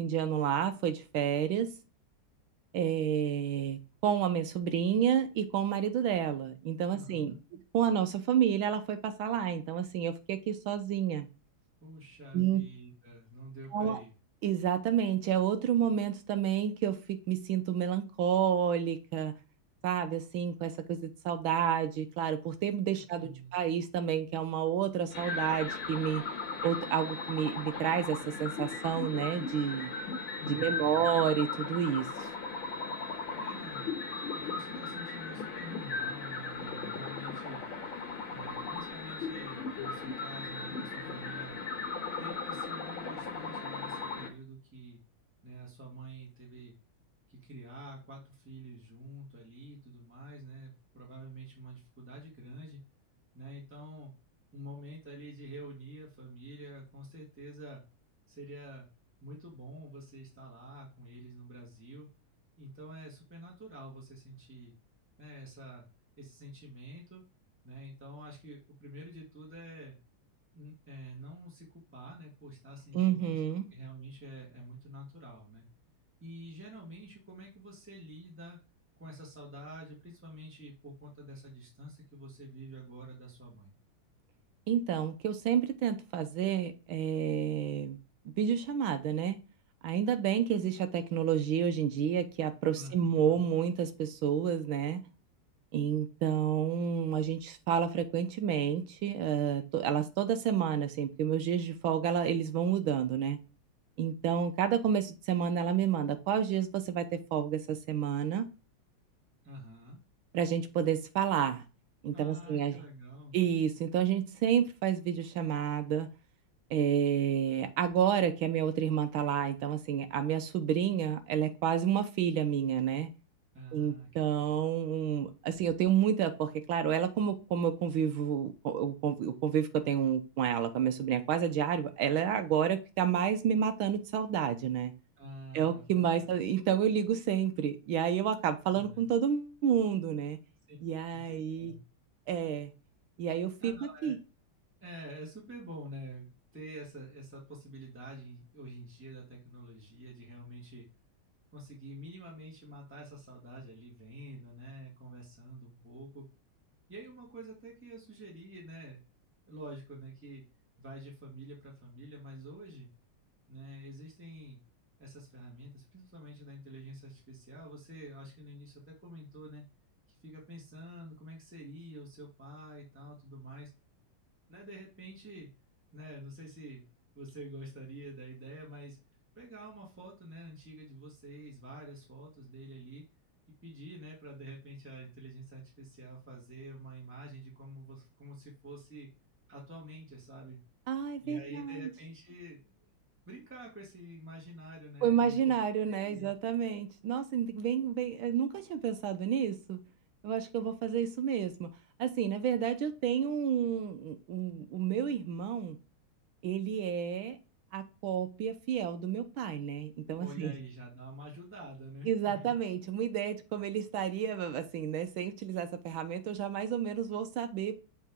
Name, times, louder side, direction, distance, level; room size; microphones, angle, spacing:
voice 1, 0.0-1.8 2.7-7.3 7.7-11.3 12.3-12.6 13.7-14.0 14.4-19.3 19.8-26.2 26.6-29.9 30.5-32.1 72.9-73.7 84.7-88.0 88.2-89.4 89.8-95.1 95.7-103.4 104.0-108.5 110.3-111.6 112.0-112.8 113.3-116.1 116.7-123.1 123.7-134.9 135.5-140.4 140.8-141.7 142.3-142.7 143.2-144.2 190.9-191.9 195.0-199.9 200.2-201.7 202.0-205.8 206.4-207.4 207.7-210.5 212.0-217.8, right 9 dB, 75° right, 1.5 m, -30 dB
voice 2, 6.9-7.4 11.8-14.1 23.2-23.5 30.4-31.0 33.3-34.0 34.3-37.6 38.3-41.6 42.2-45.0 45.4-46.8 47.3-52.8 53.3-54.1 54.5-57.8 58.3-58.9 59.2-62.1 62.6-64.7 65.2-65.9 66.2-67.2 67.6-70.0 70.5-71.7 71.9-73.4 73.7-75.7 76.2-78.6 79.0-83.7 92.7-93.4 109.4-110.0 112.1-113.4 123.5-124.6 135.2-136.3 138.7-139.1 140.7-140.8 141.1-141.8 143.6-144.2 144.8-150.9 151.5-156.3 156.9-159.0 159.5-160.4 160.8-162.9 163.5-164.6 165.0-169.6 170.1-173.7 174.5-175.5 175.9-176.8 177.1-179.0 179.4-183.0 183.6-189.1 189.5-190.6 191.2-192.9 193.3-195.5 195.9-196.3 210.2-212.5, right 1 dB, 5° right, 1.8 m, -47 dB
sound 1, 25.1-44.3, left 4 dB, 70° left, 2.1 m, -37 dB
7.1 x 3.7 x 3.6 m
omnidirectional pair, 2.4 m